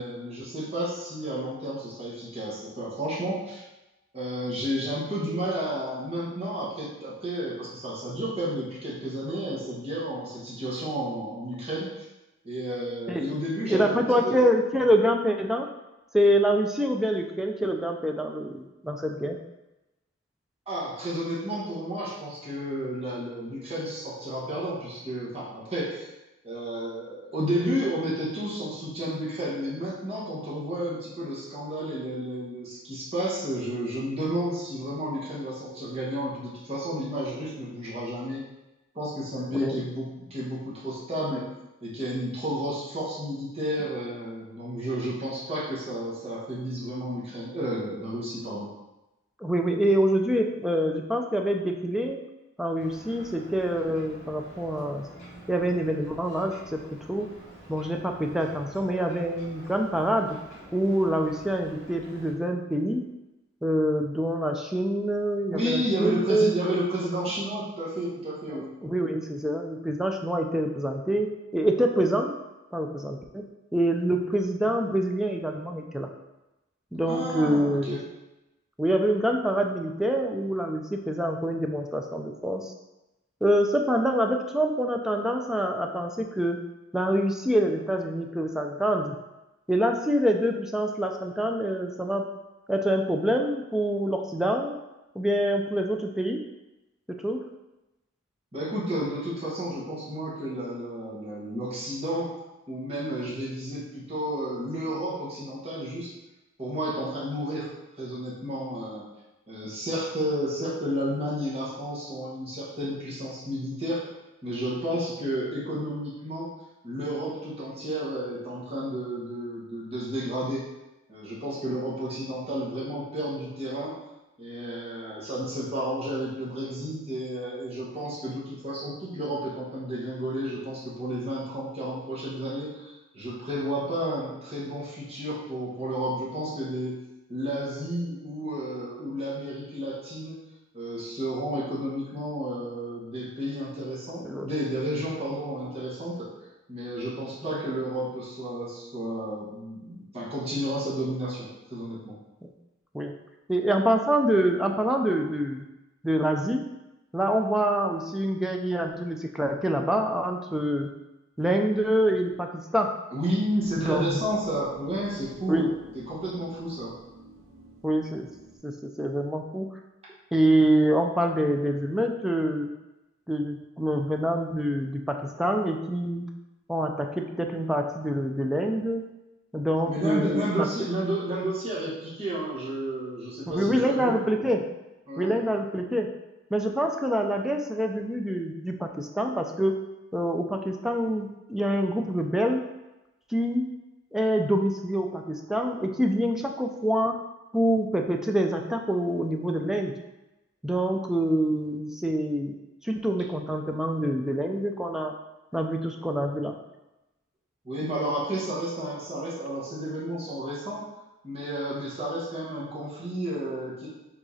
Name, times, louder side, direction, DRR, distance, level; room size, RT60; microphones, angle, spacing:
voice 1, 0.0-3.6 4.1-12.1 12.4-14.3 20.7-26.1 26.4-38.4 38.9-41.4 41.8-48.7 65.5-68.7 77.0-78.0 98.5-102.3 102.7-106.1 106.6-107.7 108.0-109.1 109.5-114.1 114.4-116.5 116.8-120.6 121.1-123.9 124.4-136.9 137.3-140.4 140.7-146.3 146.7-152.1 163.1-165.7 165.9-166.9 179.8-184.2 185.1-185.4 207.6-210.8 211.2-213.9, equal, 30° right, -8 dB, 1.3 m, -31 dB
voice 2, 13.7-15.7 16.1-19.4 39.5-39.8 49.4-52.2 52.6-55.1 55.5-57.3 57.7-60.4 60.7-63.1 63.6-66.6 68.5-72.4 72.7-73.4 73.7-76.1 76.9-78.0 78.8-82.7 83.4-86.6 86.9-89.2 89.7-92.3 92.7-94.8 95.1-96.4 97.1-97.4 144.2-144.5 152.4-152.5 152.9-153.1 153.5-155.6 156.0-156.6 157.1-160.9 161.4-162.9 163.8-164.2 165.5-165.8 167.8-168.3 168.6-169.7 170.3-172.7 173.3-176.3 176.7-179.1 179.5-180.7 183.5-184.7 185.2-186.1 186.5-189.8 190.1-192.7 193.3-193.7 194.1-197.2 197.5-200.0 200.6-202.6 202.8-205.1 205.5-206.6, equal, 5° right, 2 dB, 0.3 m, -26 dB
Ocean, 52.8-62.3, right 1 dB, 35° left, 1.5 m, -48 dB
sound 1, 163.6-168.6, right 1 dB, 75° right, 0.9 m, -48 dB
4.8 x 3.7 x 2.8 m, 0.98 s
head